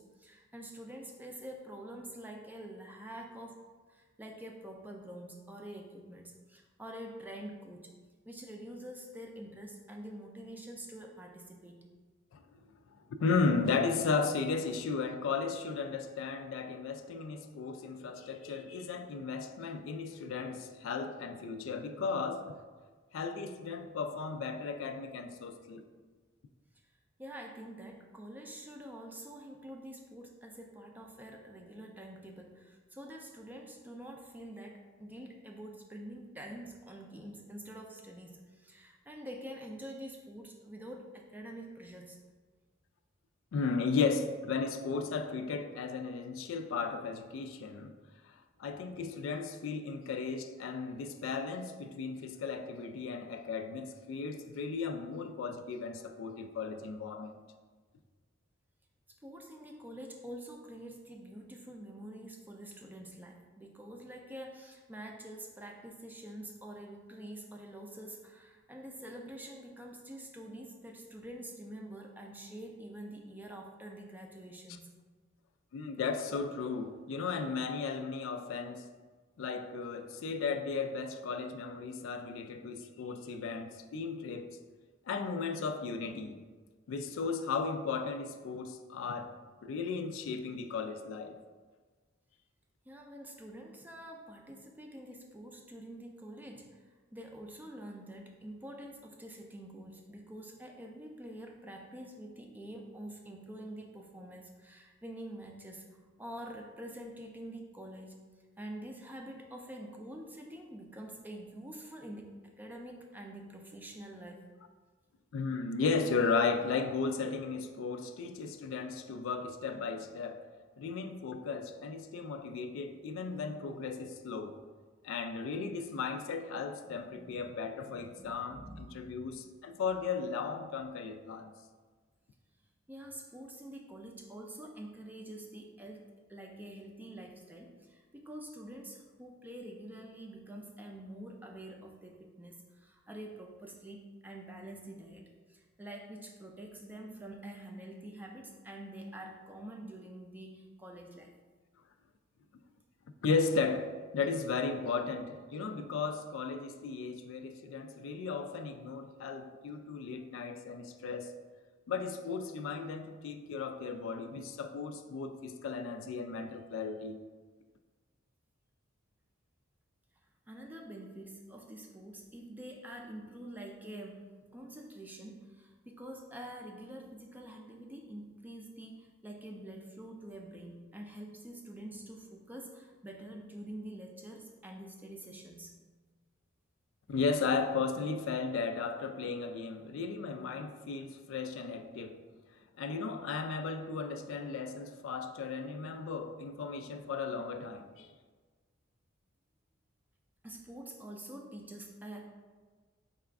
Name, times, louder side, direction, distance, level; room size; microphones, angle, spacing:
voice 1, 0.0-3.6 3.9-7.9 8.3-11.9 27.2-42.2 59.2-74.9 92.9-105.8 106.2-108.2 108.6-112.3 112.6-114.5 126.9-127.4 127.9-129.3 132.9-151.3 170.5-174.3 174.5-185.8 200.4-202.3, right 1 dB, 10° right, 0.4 m, -47 dB
voice 2, 13.2-22.5 23.1-25.8 43.5-47.9 48.6-57.3 75.7-78.9 79.4-84.6 85.1-86.4 86.9-89.4 89.6-91.4 115.3-120.5 120.8-124.6 125.0-131.5 153.2-161.3 161.9-167.2 187.1-192.2 192.8-198.1, left 4 dB, 70° left, 0.3 m, -35 dB
4.8 x 2.4 x 3.3 m
head